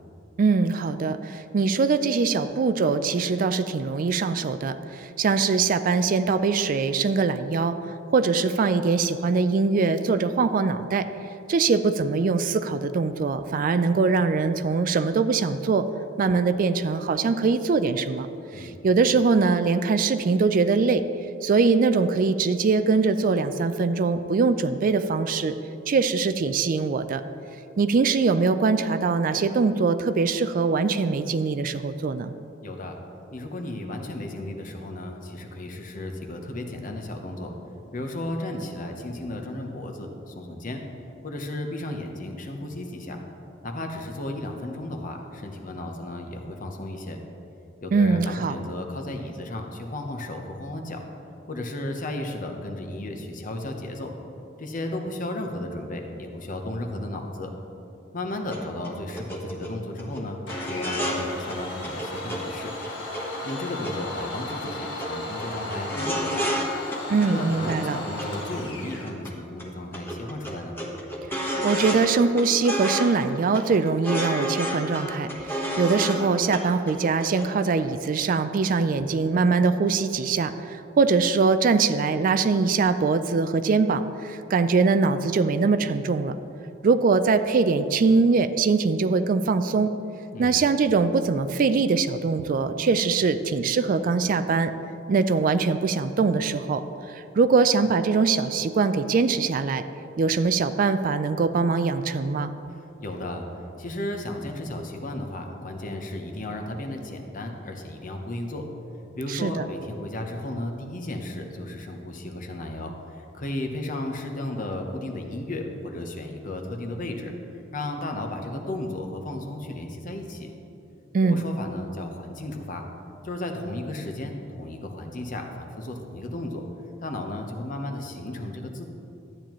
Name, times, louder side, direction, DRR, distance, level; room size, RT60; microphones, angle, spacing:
voice 1, 0.4-7.8 8.1-11.1 11.5-15.8 16.2-18.3 18.5-21.0 21.4-25.5 25.9-27.2 27.8-32.3 47.9-48.5 67.1-68.0 71.6-86.4 86.8-89.9 90.4-94.7 95.1-96.8 97.1-99.8 100.2-102.5 109.3-109.6 121.1-121.4, right 4 dB, 45° right, 11 dB, 0.3 m, -22 dB
voice 2, 32.6-33.0 33.3-37.5 37.9-40.8 41.2-43.2 43.6-47.2 47.8-51.0 51.5-54.1 54.6-57.5 58.1-62.7 63.4-66.4 67.3-70.8 90.3-90.6 102.7-103.4 103.8-108.7 109.2-120.5 121.2-122.8 123.2-126.6 127.0-128.9, left 1 dB, 45° left, 4 dB, 0.9 m, -34 dB
sound 1, 58.5-58.6 58.8-58.9 59.2-59.7 60.0-60.2 60.5-61.2 61.5-61.6 61.8-62.4 62.6-64.2 64.5-64.7 65.0-65.1 65.4-66.7 66.9-67.8 68.2-69.3 69.6-69.7 69.9-72.1 72.4-73.2 73.5-76.2 76.5-76.6 76.9-77.5 77.7-77.8, equal, 10° left, 1.3 m, -30 dB
Domestic sounds home sounds, 60.5-69.1, left 1 dB, 70° left, 1.6 m, -36 dB
12.5 x 8.8 x 3.1 m, 2.8 s
head